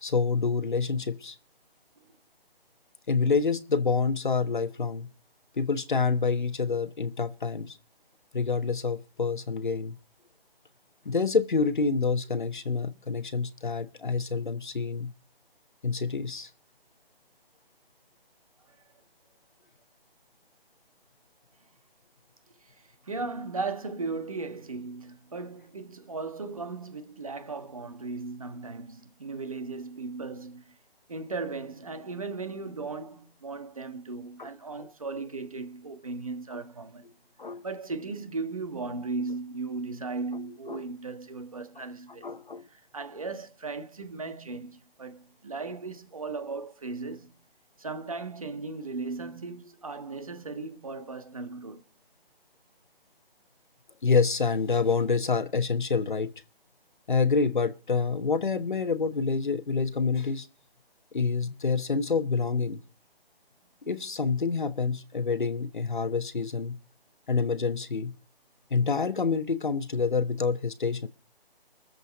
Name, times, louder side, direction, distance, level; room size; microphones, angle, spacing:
voice 1, 0.0-1.4 3.1-5.1 5.6-7.8 8.3-10.0 11.0-15.1 15.8-16.5 34.4-34.5 36.5-36.6 37.4-37.6 40.3-40.8 42.2-42.6 54.0-56.3 57.1-60.5 61.1-62.8 63.9-66.8 67.3-68.1 68.7-71.1, left 5 dB, 55° left, 1.1 m, -27 dB
voice 2, 22.6-30.7 31.1-37.0 37.6-42.3 42.7-47.3 47.8-51.8, right 3 dB, 35° right, 1.4 m, -37 dB
22.5 x 7.8 x 5.2 m
hypercardioid pair, 180°, 30 cm